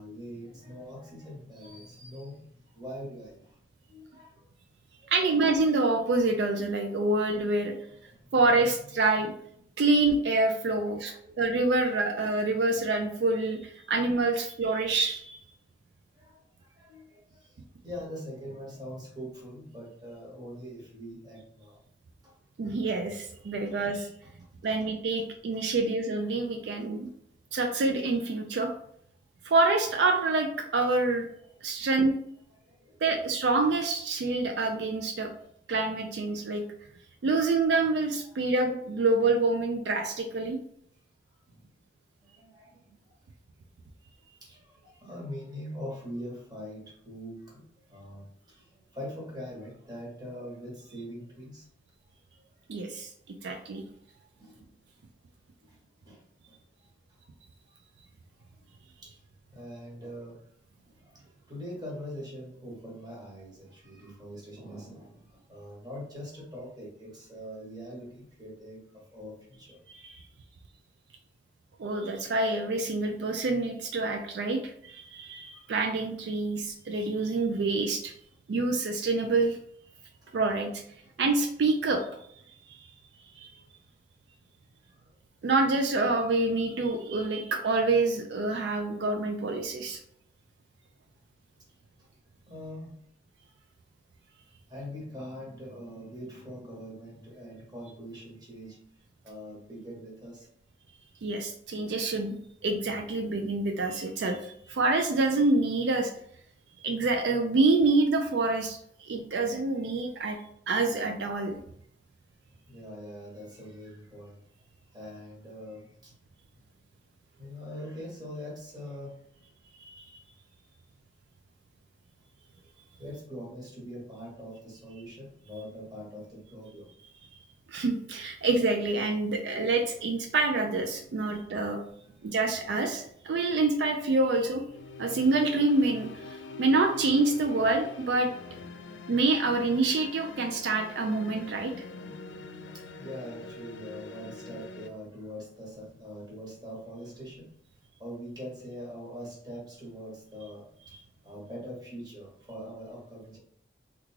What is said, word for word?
lakes, no oxygen planets, no wildlife. And imagine the opposite also, like a world where forests thrive, clean air flows, the river uh, rivers run full, animals flourish. Yeah, the second one sounds hopeful, but uh, only if we act now. Yes, because when we take initiatives only, we can succeed in future. Forests are like our strength, the strongest shield against uh, climate change. Like losing them will speed up global warming drastically. A meaning of real fight who uh, fight for climate that uh, with saving trees. Yes, exactly. And uh, today conversation opened my eyes. Actually, deforestation is uh, not just a topic; it's a reality critic of our future. Oh, that's why every single person needs to act right. Planting trees, reducing waste, use sustainable products, and speak up. Not just uh, we need to uh, like always uh, have government policies. Uh, and we can't uh, wait for government and corporation change uh, begin with us. Yes, changes should exactly begin with us itself. Forest doesn't need us. Exa- uh, we need the forest. It doesn't need at us at all. Yeah, yeah, that's the main point. And uh, you know, okay, so let's uh, let's promise to be a part of the solution, not a part of the problem. Exactly, and uh, let's inspire others, not uh, just us. We'll inspire few also. A single tree may, may not change the world, but may our initiative can start a movement, right? Yeah, actually, uh, one step uh, towards the su- uh, towards the forestation, or we can say uh, our steps towards the uh, better future for our upcoming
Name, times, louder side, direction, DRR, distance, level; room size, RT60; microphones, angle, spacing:
voice 1, 0.0-3.6 3.9-4.5 5.0-5.3 7.9-8.3 9.0-9.1 10.8-11.4 12.1-12.2 14.3-14.4 16.1-21.8 22.2-22.3 28.2-28.3 31.8-32.0 32.6-33.0 38.4-38.5 41.5-41.7 42.2-42.9 44.4-51.7 54.3-54.6 55.6-55.8 56.0-56.6 59.0-59.2 59.5-69.8 80.2-80.3 81.0-81.2 84.9-85.1 92.5-92.9 94.7-98.8 99.2-100.5 109.8-109.9 112.5-114.7 114.9-116.1 117.4-119.2 120.5-120.8 122.6-122.7 123.0-126.9 131.1-131.4 131.6-131.7 132.0-132.3 142.7-147.5 148.0-153.4, equal, 20° right, -3 dB, 1.0 m, -43 dB
voice 2, 5.1-7.7 8.3-9.3 9.8-11.1 11.4-15.4 22.6-24.1 24.6-27.1 27.5-28.7 29.4-31.3 31.6-32.1 33.0-35.3 35.7-36.6 37.2-40.6 52.7-53.8 69.9-70.2 71.8-78.1 78.5-79.6 80.3-80.7 81.2-82.1 82.7-82.9 83.4-83.5 85.4-90.0 101.2-106.1 106.8-110.4 110.7-111.6 119.8-120.1 127.7-131.8 132.2-134.6 135.0-138.3 139.1-141.8 150.9-151.0, right 3 dB, 70° right, 4 dB, 0.3 m, -27 dB
sound 1, 134.6-144.9, left 3 dB, 80° left, 0.4 m, -44 dB
3.5 x 2.3 x 3.1 m, 0.69 s
head